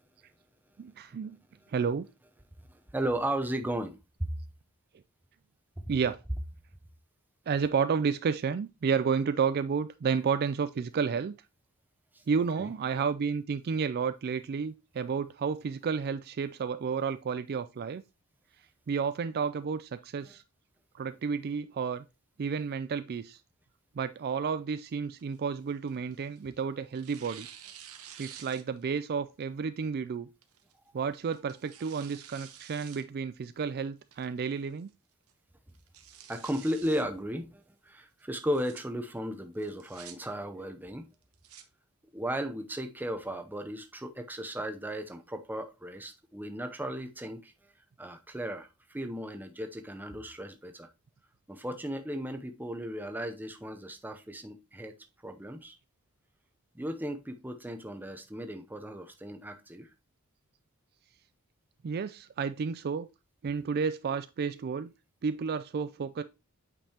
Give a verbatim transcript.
Hello. Hello, how's it going? Yeah. As a part of discussion, we are going to talk about the importance of physical health. You know, Okay. I have been thinking a lot lately about how physical health shapes our overall quality of life. We often talk about success, productivity, or even mental peace, but all of this seems impossible to maintain without a healthy body. It's like the base of everything we do. What's your perspective on this connection between physical health and daily living? I completely agree. Physical health truly forms the base of our entire well being. While we take care of our bodies through exercise, diet, and proper rest, we naturally think uh, clearer, feel more energetic, and handle stress better. Unfortunately, many people only realize this once they start facing health problems. Do you think people tend to underestimate the importance of staying active? Yes, I think so. In today's fast paced world, people are so focused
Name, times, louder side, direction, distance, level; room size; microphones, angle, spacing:
voice 1, 0.8-1.4 1.7-2.1 5.9-6.2 7.5-11.3 12.3-18.0 18.9-20.4 20.9-22.0 22.4-23.4 24.0-27.5 28.2-30.3 30.9-34.9 61.8-63.1 63.4-64.9 65.2-66.2, right 6 dB, 45° right, 0.3 m, -31 dB
voice 2, 2.9-4.3 5.8-5.9 12.6-12.7 20.2-20.3 36.3-41.1 42.1-47.5 48.0-50.9 51.5-54.9 55.2-55.8 56.7-59.9, equal, 10° right, 0.7 m, -35 dB
Tearing, 25.1-26.5 26.9-29.0 29.4-29.5 30.4-30.7 31.3-33.0 33.4-33.5 34.1-34.5 34.9-35.0 35.3-35.4 35.7-37.0 38.3-38.8 39.6-40.1 41.1-41.6, right 10 dB, 70° right, 1.0 m, -50 dB
8.4 x 5.3 x 2.9 m
head